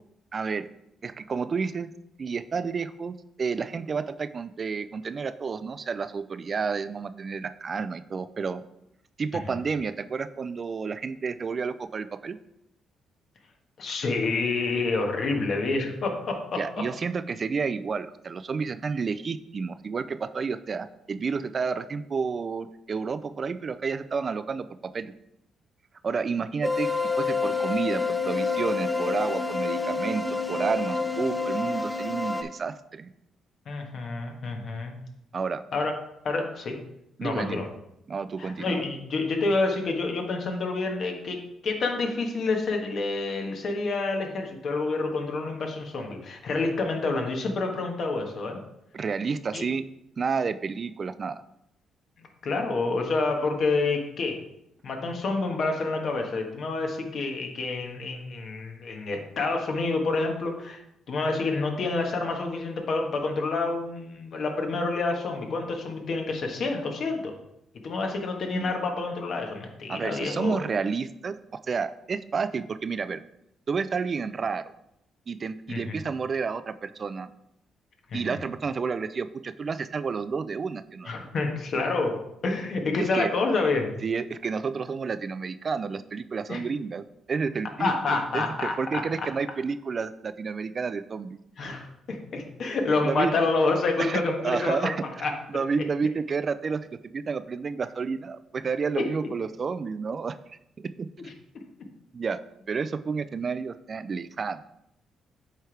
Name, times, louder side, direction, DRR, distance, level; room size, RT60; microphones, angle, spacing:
voice 1, 0.3-0.7 1.0-1.9 2.2-8.6 9.2-12.4 16.6-24.7 24.9-25.1 26.0-33.1 35.3-35.6 37.2-37.7 38.1-38.8 48.9-49.8 50.2-51.4 68.5-68.7 69.9-71.4 71.6-73.2 73.7-74.7 75.3-77.3 78.1-81.1 83.1-83.3 84.0-87.9 88.3-91.4 93.0-93.3 94.0-95.0 95.5-101.1 102.1-102.4 102.7-104.7, right 5 dB, 40° right, 12 dB, 0.3 m, -30 dB
voice 2, 13.8-16.8 33.7-34.9 35.7-35.9 36.2-36.8 37.2-37.7 38.4-48.6 49.5-49.7 52.2-54.4 54.8-60.8 61.1-67.3 67.8-70.6 75.7-76.0 78.1-78.4 81.0-82.1 82.4-84.0 86.5-86.6 87.8-89.0 91.6-94.9 95.2-95.3 99.0-99.1 101.2-101.3, left 3 dB, 60° left, 3 dB, 1.3 m, -28 dB
sound 1, 26.6-32.4, left 4 dB, 10° left, 0.6 m, -28 dB
7.8 x 3.4 x 4.5 m, 0.81 s
cardioid pair, 90°, 0 cm